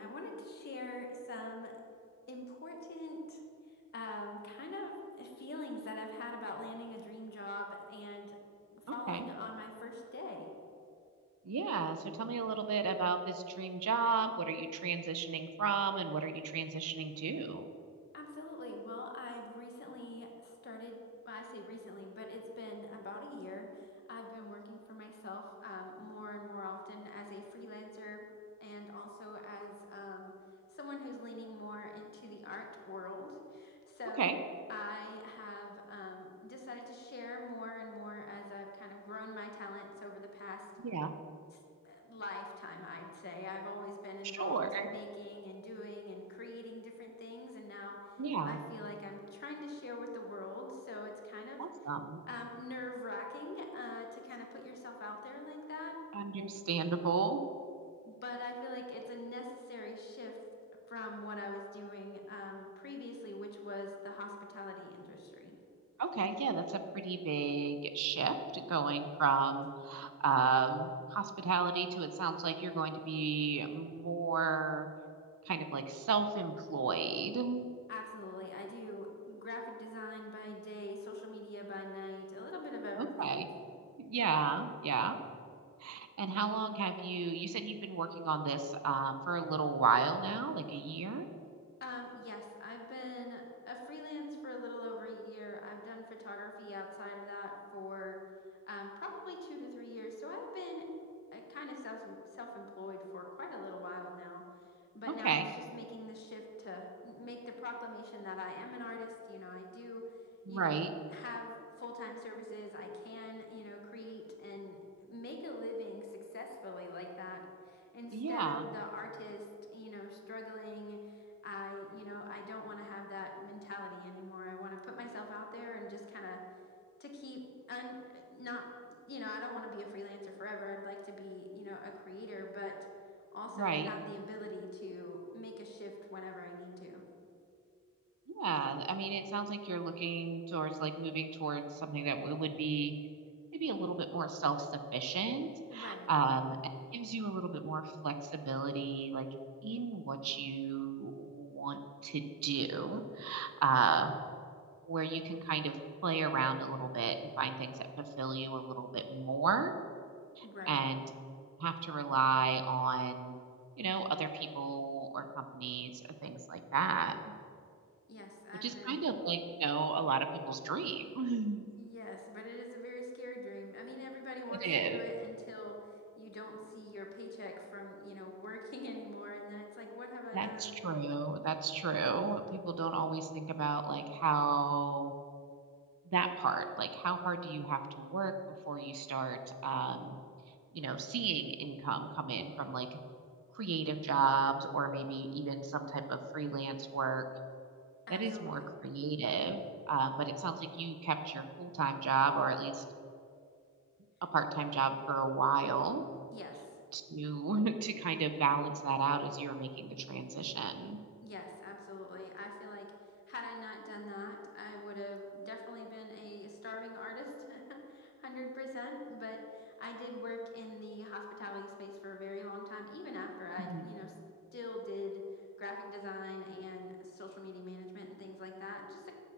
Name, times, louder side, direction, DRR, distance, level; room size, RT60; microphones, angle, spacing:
voice 1, 0.0-1.7 2.3-3.4 3.9-8.4 8.7-10.5 18.1-21.0 21.2-28.3 28.6-30.4 30.7-34.4 34.7-40.7 41.8-51.7 52.3-56.0 56.2-56.3 58.0-60.4 60.9-65.6 77.9-83.5 91.8-98.2 98.7-100.9 101.3-104.5 104.9-110.1 110.5-114.8 115.1-126.4 127.0-132.8 133.3-137.0 145.7-146.1 160.4-160.8 168.1-169.0 171.7-175.9 176.2-180.8 198.1-198.7 206.3-206.7 211.2-212.9 213.3-224.1 224.5-229.1, left 2 dB, 45° left, 3 dB, 1.2 m, -44 dB
voice 2, 11.4-17.7 34.2-34.4 40.8-41.1 44.4-44.9 48.2-48.6 51.6-52.2 56.1-57.4 66.0-74.9 75.5-77.8 83.0-83.5 84.0-85.2 85.8-91.3 105.1-105.5 110.5-110.9 118.1-118.6 133.6-133.9 138.3-142.9 143.5-146.6 146.9-149.3 149.6-154.1 154.9-155.8 156.0-159.8 160.4-161.0 161.6-163.4 163.8-165.9 166.2-167.3 168.6-171.7 174.5-175.0 180.3-185.1 186.1-188.3 188.7-190.2 190.7-193.0 193.5-197.2 198.1-202.8 204.2-206.0 206.9-211.0 223.6-223.9, right 5 dB, 90° right, 10 dB, 0.6 m, -34 dB
8.2 x 6.4 x 6.9 m, 2.4 s
head